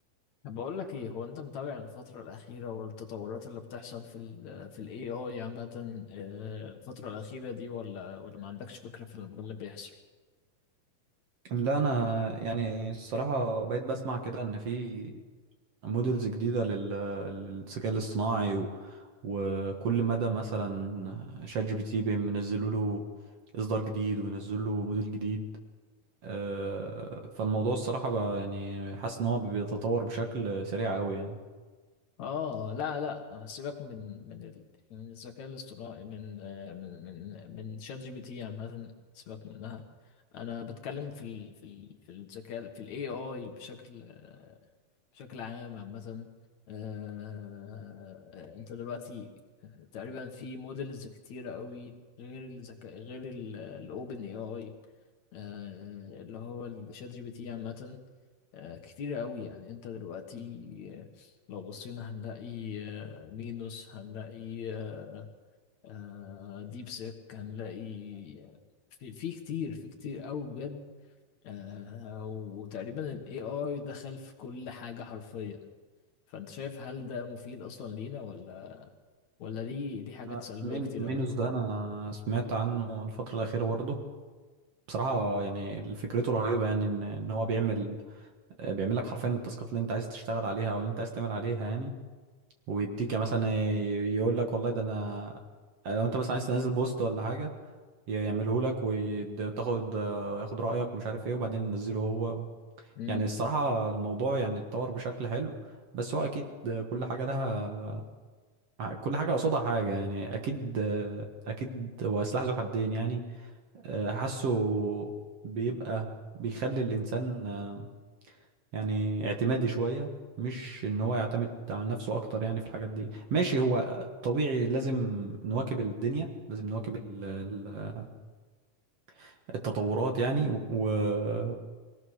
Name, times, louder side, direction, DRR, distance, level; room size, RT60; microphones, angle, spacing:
voice 1, 0.4-9.9 32.2-34.6 34.9-39.8 40.3-44.6 45.1-46.3 46.7-49.3 49.6-54.7 55.3-58.0 58.5-65.3 65.8-68.6 69.0-70.8 71.4-75.6 76.3-78.9 79.4-81.2 103.0-103.3, left 6 dB, 60° left, 3 dB, 2.6 m, -40 dB
voice 2, 11.5-15.1 15.8-23.0 23.5-25.4 26.2-31.4 80.3-84.0 84.9-88.3 88.6-91.9 92.7-95.3 95.8-97.5 98.1-102.5 103.1-105.5 105.9-108.0 108.8-113.5 113.8-115.1 115.4-116.1 116.4-117.8 118.7-120.1 120.4-128.0 129.2-131.5, right 3 dB, 50° right, 3 dB, 2.3 m, -31 dB
23.5 x 18.0 x 6.5 m, 1.4 s
omnidirectional pair, 3.9 m